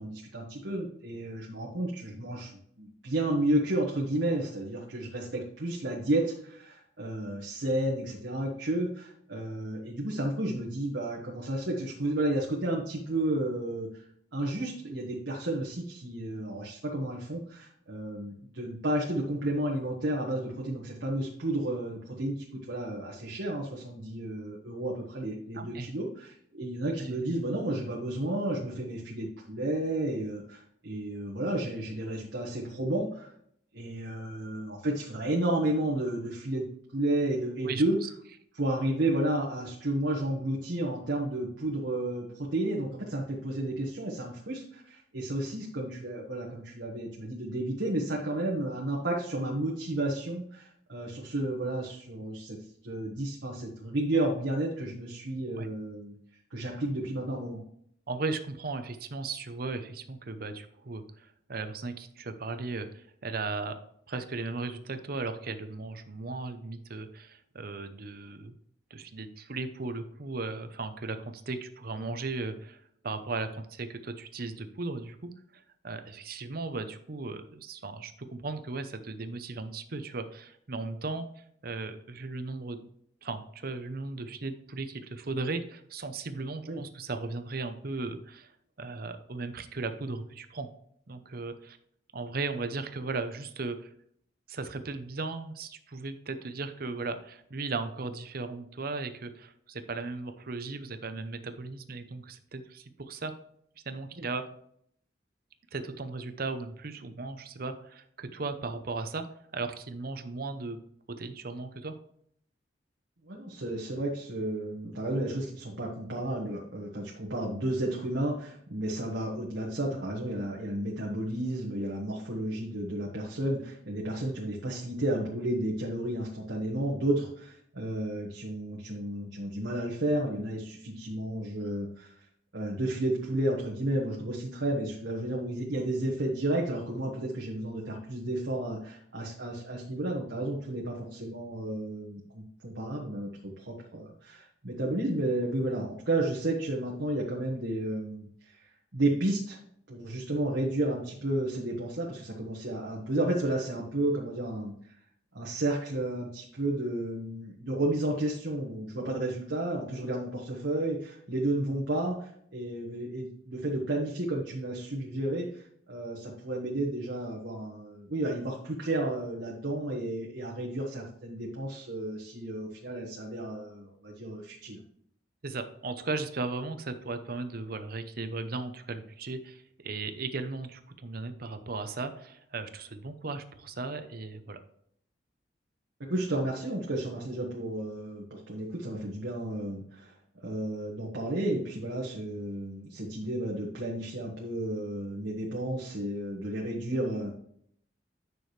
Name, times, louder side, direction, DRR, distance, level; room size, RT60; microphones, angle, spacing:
voice 1, 0.0-2.5 2.8-13.9 14.3-33.3 33.7-36.7 36.9-38.0 38.5-52.6 52.8-56.1 56.5-57.6 86.7-86.8 104.2-104.3 113.3-132.1 132.5-148.7 148.9-149.6 149.9-154.7 155.3-174.8 186.1-190.1 190.4-197.3, right 1 dB, 85° right, -3 dB, 1.5 m, -32 dB
voice 2, 25.5-25.9 27.0-27.2 37.6-38.1 55.6-55.7 58.1-63.8 64.1-68.5 68.9-75.2 75.5-82.9 83.2-88.5 88.8-90.7 91.1-91.8 92.1-93.9 94.5-103.3 103.9-104.4 105.7-109.3 109.5-110.8 111.1-111.9 175.4-184.6, right 3 dB, 55° right, 9 dB, 0.8 m, -36 dB
9.4 x 6.2 x 3.2 m, 0.66 s
head